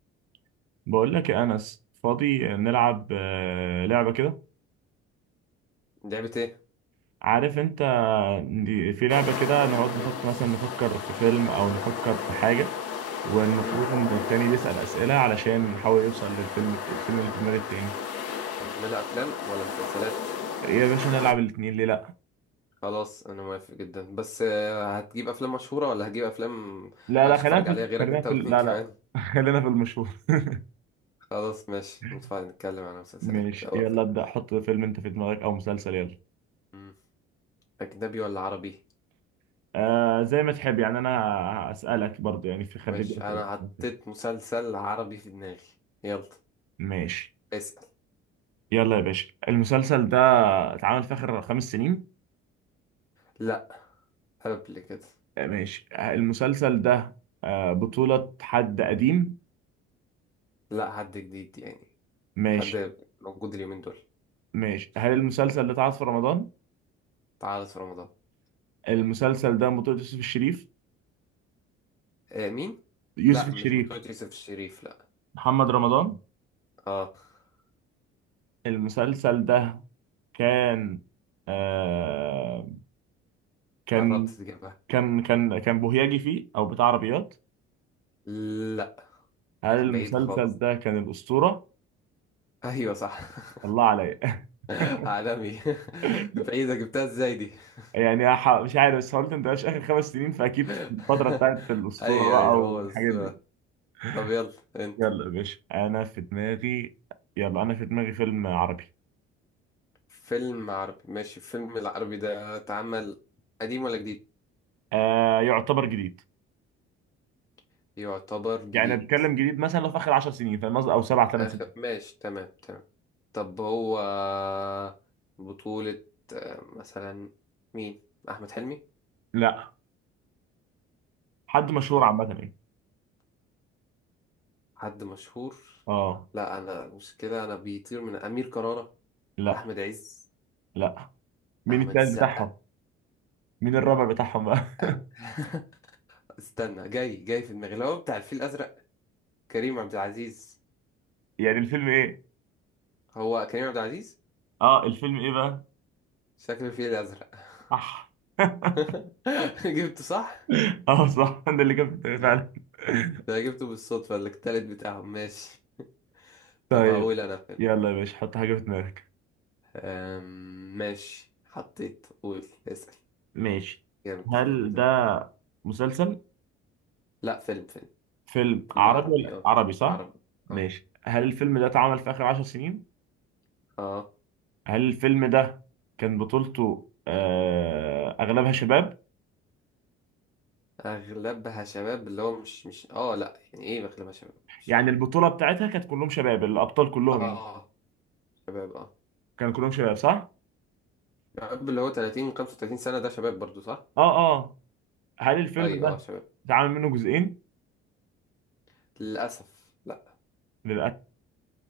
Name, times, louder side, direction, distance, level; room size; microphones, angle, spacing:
voice 1, 0.9-1.8 2.0-4.4 7.2-12.7 13.2-17.9 20.6-22.1 27.1-28.8 29.1-30.6 32.0-32.2 33.2-36.1 39.7-43.4 46.8-47.3 48.7-52.0 55.4-57.1 57.4-59.3 62.4-62.7 64.5-66.5 68.8-70.6 73.2-73.8 75.3-76.2 78.6-79.8 80.3-81.0 81.5-82.8 83.9-84.3 84.9-87.3 89.6-91.6 93.6-94.4 94.8-95.1 96.0-96.5 97.9-103.3 104.0-104.3 105.0-106.9 107.4-108.8 114.9-116.1 118.7-121.5 129.3-129.7 131.5-132.5 135.9-136.2 139.4-139.6 140.8-141.1 141.7-142.5 143.6-145.0 151.4-152.2 154.6-155.6 157.7-158.0 158.4-158.8 160.5-162.5 162.8-163.2 166.7-167.1 167.6-168.9 173.3-173.8 174.3-175.3 175.6-176.2 178.3-180.0 180.5-180.8 181.0-182.8 184.7-185.6 186.0-186.8 187.1-188.9 194.5-197.4 199.4-200.3 204.0-204.5 205.2-206.0 206.5-207.3 210.6-210.9, right 12 dB, 80° right, 0.5 m, -24 dB
voice 2, 6.0-6.6 13.6-13.8 18.6-20.3 22.8-27.2 27.5-28.9 31.3-34.0 36.7-36.9 37.8-38.8 42.9-45.7 46.0-46.3 47.5-47.9 53.4-53.9 54.4-55.1 60.7-61.8 62.5-62.9 63.2-64.0 67.4-68.1 72.3-72.8 73.3-74.9 76.9-77.3 83.9-84.7 88.3-89.2 89.8-90.4 92.6-93.7 94.7-97.9 100.6-101.7 102.0-103.3 104.1-104.9 110.1-113.1 113.6-114.2 118.0-119.0 121.4-121.5 121.8-122.8 123.3-124.9 125.4-126.0 126.3-127.3 127.7-127.9 128.3-128.8 131.9-132.1 134.8-135.8 136.3-138.9 139.5-140.2 141.7-141.9 144.8-145.6 146.1-148.7 149.5-150.5 153.1-154.1 156.4-157.7 158.8-160.4 162.2-162.3 163.3-165.6 166.2-167.6 169.7-171.9 172.2-173.0 174.0-174.2 174.5-174.7 177.2-177.8 178.8-179.4 179.8-180.0 180.5-180.6 183.8-184.0 190.8-194.3 194.6-194.7 197.2-197.6 198.5-198.9 201.4-203.8 205.6-206.2 209.0-209.4 209.9-210.0, left 2 dB, 10° left, 0.5 m, -33 dB
sound 1, 9.1-21.3, left 7 dB, 55° left, 0.6 m, -33 dB
3.9 x 2.3 x 3.3 m
supercardioid pair, 65°, 29 cm